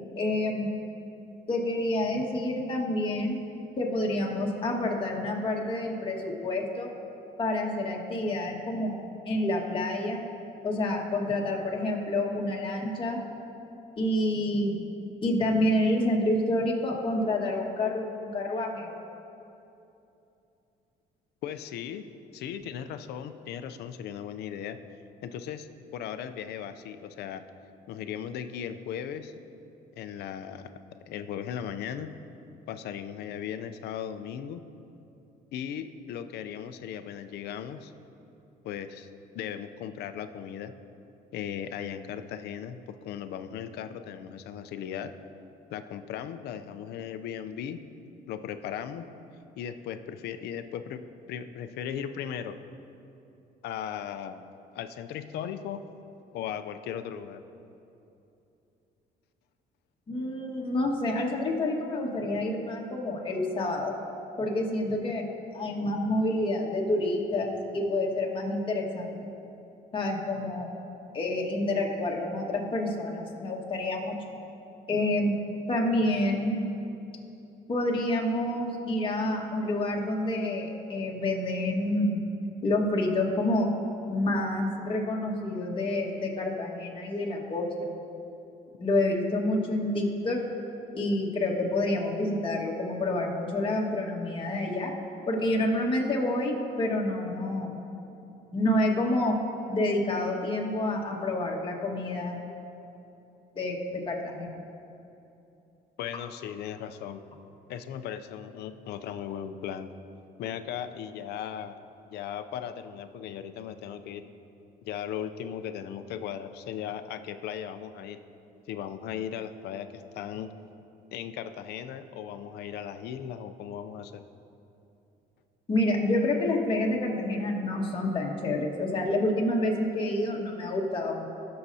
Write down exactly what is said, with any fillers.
Em, te quería decir también que podríamos apartar una parte del presupuesto para hacer actividades como en la playa, o sea, contratar, por ejemplo, una lancha y, y también en el centro histórico contratar un carru- un carruaje. Pues sí, sí, tienes razón, tienes razón, sería una buena idea. Entonces, por ahora el viaje va así, o sea, nos iríamos de aquí el jueves en la, el jueves en la mañana, pasaríamos allá viernes, sábado, domingo, y lo que haríamos sería apenas llegamos, pues debemos comprar la comida eh, allá en Cartagena, pues como nos vamos en el carro, tenemos esa facilidad. La compramos, la dejamos en Airbnb, lo preparamos y después, prefie- y después pre- pri- prefieres ir primero a- al centro histórico o a cualquier otro lugar. Mm, no sé, al centro histórico me gustaría ir más como el sábado, porque siento que hay más movilidad de turistas y puede ser más interesante, ¿sabes? Como eh, interactuar con otras personas, me gustaría mucho. Eh, También podríamos ir a un lugar donde eh, venden los fritos como más reconocidos de, de Cartagena y de la costa. Lo he visto mucho en TikTok y creo que podríamos visitarlo, como probar mucho la gastronomía de allá, porque yo normalmente voy, pero no, no he como dedicado tiempo a, a probar la comida de, de Cartagena. Bueno, sí, tienes razón. Eso me parece un, un- otro muy buen plan. Ven acá y ya, ya para terminar, porque ya ahorita me tengo que ir, ya lo último que tenemos que cuadrar sería a qué playa vamos a ir. Si vamos a ir a las playas que están en Cartagena o vamos a ir a las islas o cómo vamos a hacer. Mira, yo creo que las playas de Cartagena no son tan chéveres, o sea, las últimas veces que he ido no me ha gustado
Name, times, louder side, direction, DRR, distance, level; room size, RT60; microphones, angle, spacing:
voice 1, 0.2-0.7 1.5-3.4 3.8-6.9 7.4-9.0 9.2-10.2 10.6-13.2 14.0-14.7 15.2-18.9 60.1-63.9 64.4-65.2 65.5-69.1 69.9-70.7 71.1-74.3 74.9-75.4 75.7-76.6 77.7-82.2 82.6-83.7 84.1-87.9 88.8-90.4 90.9-94.9 95.3-97.8 98.5-99.4 99.7-102.4 103.5-104.6 125.7-131.3, left 1 dB, 30° left, -1 dB, 1.7 m, -28 dB
voice 2, 21.4-22.0 22.3-24.8 25.2-27.4 27.9-29.3 30.0-30.7 31.1-32.1 32.7-34.6 35.5-37.9 38.6-39.1 39.3-40.7 41.3-45.1 45.7-47.8 48.3-49.1 49.6-51.0 51.3-52.6 53.6-54.4 54.7-55.8 56.3-57.4 106.0-107.2 107.7-109.9 110.4-111.8 112.1-114.3 114.8-118.2 118.7-120.5 121.1-124.2, left 9 dB, 75° left, 9 dB, 0.6 m, -37 dB
19.0 x 6.6 x 2.8 m, 2.8 s
cardioid pair, 110°, 17 cm